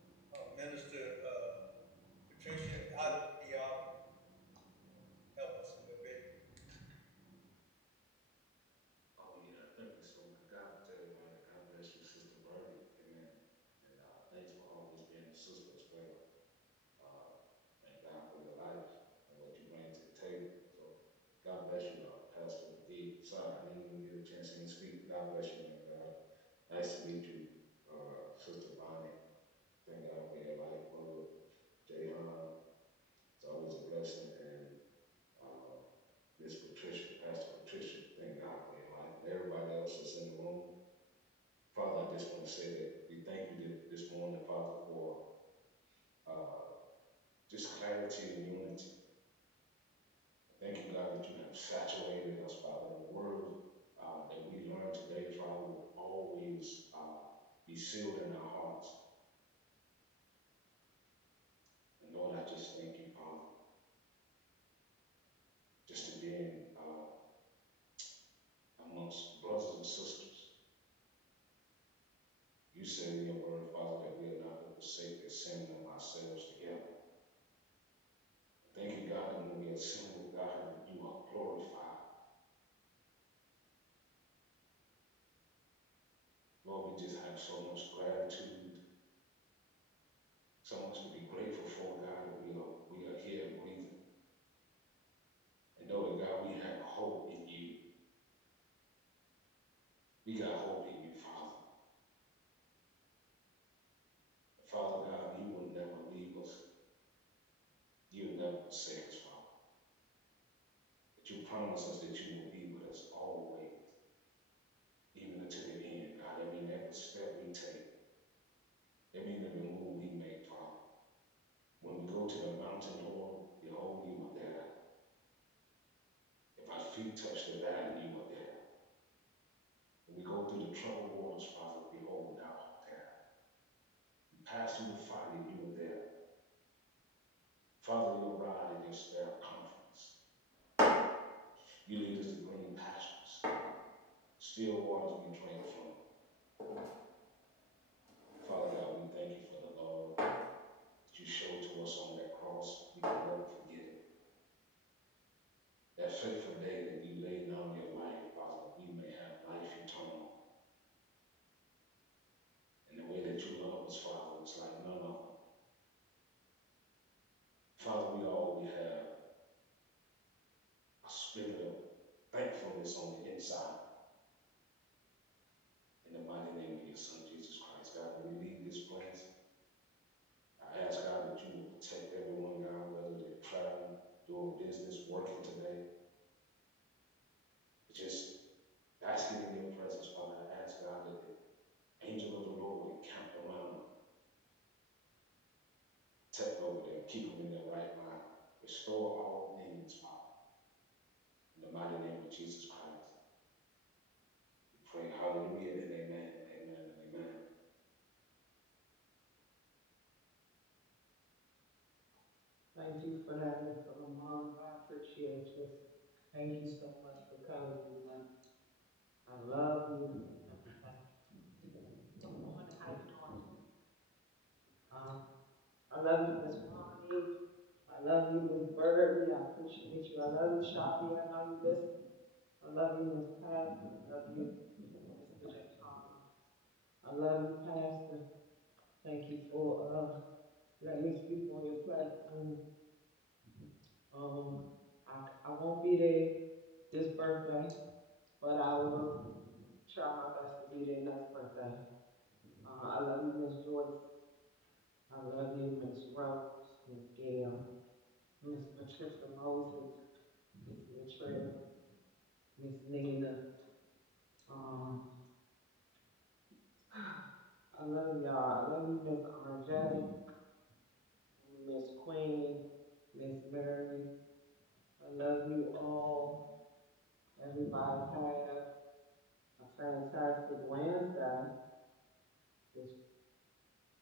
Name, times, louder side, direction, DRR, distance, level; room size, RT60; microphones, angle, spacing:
voice 1, 0.0-3.9 4.4-7.4, right 1 dB, 35° right, -1 dB, 0.7 m, -46 dB
voice 2, 9.2-13.3 13.8-16.2 17.0-17.3 17.8-18.8 19.3-20.4 20.8-20.9 21.4-26.1 26.7-27.4 27.9-29.1 29.9-31.2 31.9-32.5 33.4-34.7 35.3-35.8 36.4-40.7 41.7-45.2 46.3-46.7 47.5-48.9 50.6-53.5 54.0-57.2 57.7-58.9 62.0-63.5 65.9-67.1 68.8-70.5 72.7-76.9 78.7-82.1 86.6-88.7 90.6-93.9 95.8-97.7 100.2-101.6 104.7-106.6 108.1-109.4 111.2-113.8 115.1-117.8 119.1-120.7 121.8-124.7 126.6-128.6 130.1-133.1 134.4-136.0 137.8-140.1 141.6-143.4 144.4-145.9 148.4-150.1 151.1-153.9 156.0-160.3 162.9-165.1 167.8-169.1 171.0-171.7 172.3-173.8 176.0-179.2 180.6-183.9 184.3-185.8 187.9-188.2 189.0-191.3 192.0-193.8 196.3-198.2 198.6-200.2 201.5-203.0 204.8-207.4, right 1 dB, 65° right, -3 dB, 1.2 m, -45 dB
Ceramic Mug Cup, 140.5-154.4, left 1 dB, 15° right, 1.1 m, -42 dB
voice 3, 212.7-215.7 216.3-217.1 217.5-218.2 219.3-221.0 221.6-223.6 224.9-225.2 225.9-227.3 227.9-232.0 232.6-234.5 234.8-236.1 237.0-238.2 239.0-240.2 240.8-242.6 243.6-243.7 244.1-244.6 245.1-246.3 246.9-247.7 248.4-251.8 252.6-253.9 255.1-256.4 256.9-257.6 258.4-259.9 260.5-261.6 262.6-263.4 264.5-265.0 266.9-267.3 267.7-270.1 271.4-272.6 273.1-274.0 275.0-276.5 277.4-278.6 279.8-281.5 282.7-282.9, equal, 85° right, 0 dB, 0.8 m, -39 dB
3.7 x 3.5 x 3.3 m, 1.2 s
head